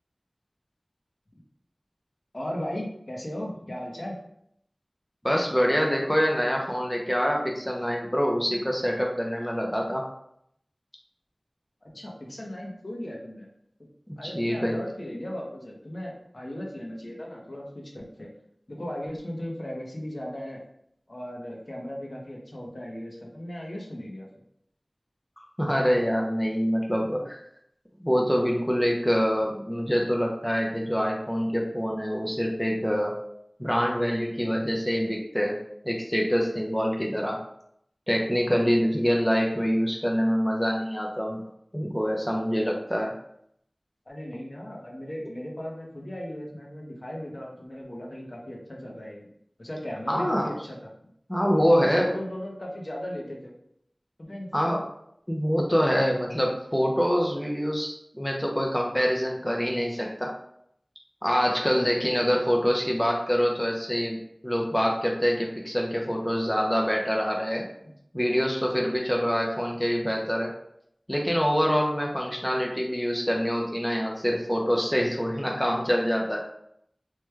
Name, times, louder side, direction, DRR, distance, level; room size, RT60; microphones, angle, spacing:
voice 1, 2.3-4.2 11.9-13.5 13.8-13.9 14.2-18.3 18.7-20.6 21.1-24.3 44.1-49.3 49.6-51.1 51.7-53.5 54.2-54.5, equal, 60° left, -2 dB, 0.7 m, -37 dB
voice 2, 5.2-10.1 14.1-14.8 25.6-27.4 28.0-33.2 33.6-35.6 35.8-37.4 38.1-41.4 41.7-43.1 50.1-50.5 51.3-52.1 54.5-54.8 55.3-60.3 61.2-64.2 64.4-67.7 68.1-70.5 71.1-76.4, equal, 10° left, -1 dB, 0.5 m, -25 dB
3.1 x 2.2 x 3.3 m, 0.73 s
wide cardioid pair, 40°, 0 cm